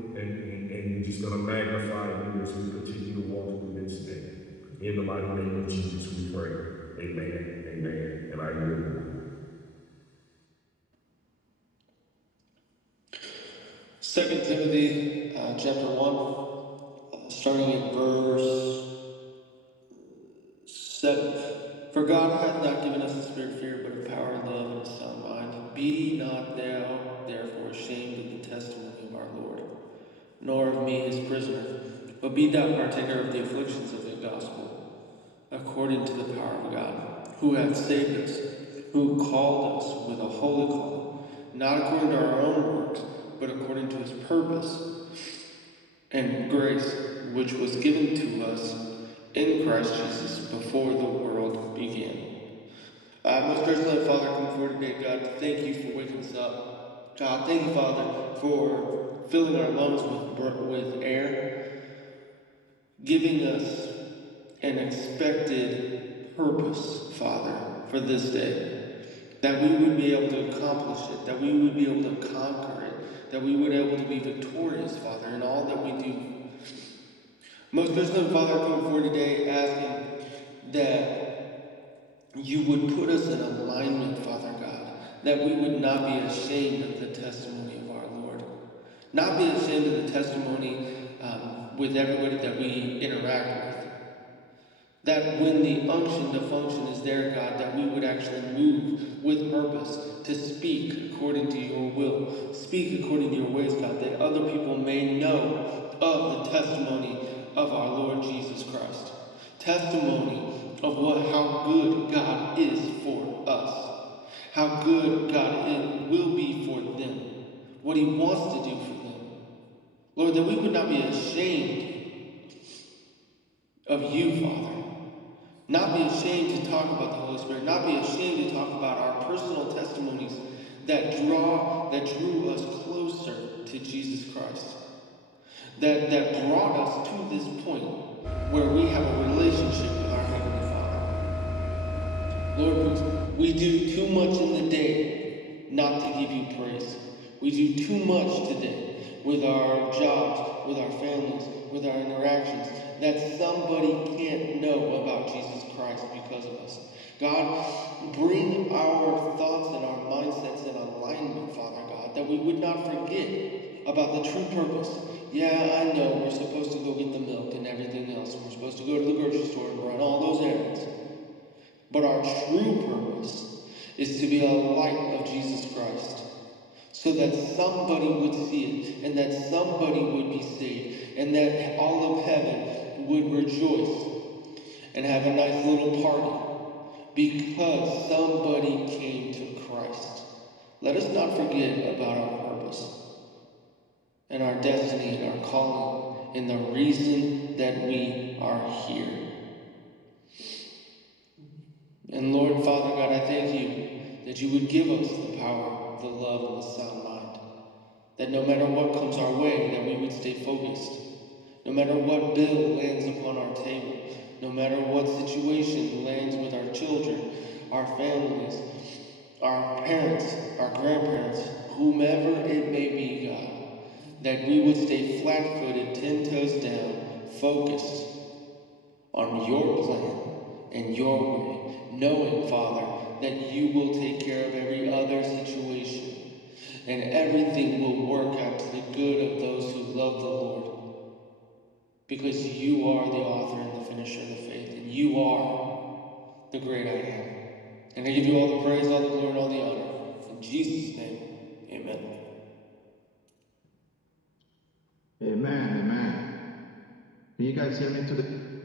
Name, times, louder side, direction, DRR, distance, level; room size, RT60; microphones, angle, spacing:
voice 1, 0.0-4.3 4.7-6.6 7.0-9.0, equal, 10° left, -2 dB, 5.5 m, -32 dB
voice 2, 13.1-15.0 15.3-16.2 17.1-18.8 20.0-20.2 20.7-21.5 21.9-29.6 30.4-31.7 32.2-34.7 35.5-37.0 37.4-38.4 38.9-41.0 41.3-43.0 43.4-44.8 45.1-45.5 46.1-47.0 47.2-48.7 49.0-52.2 52.7-52.9 53.2-56.5 57.2-58.9 59.3-61.4 61.7-61.8 63.0-63.9 64.6-65.8 66.4-68.6 69.1-76.2 76.6-76.9 77.4-81.1 82.3-88.4 89.1-93.7 95.0-109.0 109.4-113.9 114.3-117.2 117.8-119.2 120.2-121.8 122.6-122.8 123.9-124.8 125.7-134.7 135.5-137.9 138.5-141.0 142.6-143.0 143.3-145.0 145.7-163.3 163.9-170.9 171.9-176.1 176.8-184.1 184.6-186.4 187.2-190.1 190.8-192.9 194.3-195.9 196.3-199.2 200.3-200.7 201.4-201.5 202.1-203.7 204.3-207.3 208.2-211.0 211.6-219.1 219.4-223.6 223.9-227.0 227.3-228.0 229.1-230.2 230.7-236.2 236.5-240.6 242.1-245.5 246.5-247.3 247.9-249.9 250.3-251.2 251.7-252.0, right 1 dB, 45° right, -1 dB, 4.1 m, -27 dB
sound 1, 138.2-143.3, left 1 dB, 5° right, 3.4 m, -30 dB
voice 3, 255.2-256.3 257.4-258.2, left 1 dB, 75° left, 1 dB, 1.8 m, -28 dB
28.5 x 23.5 x 7.5 m, 2.4 s
head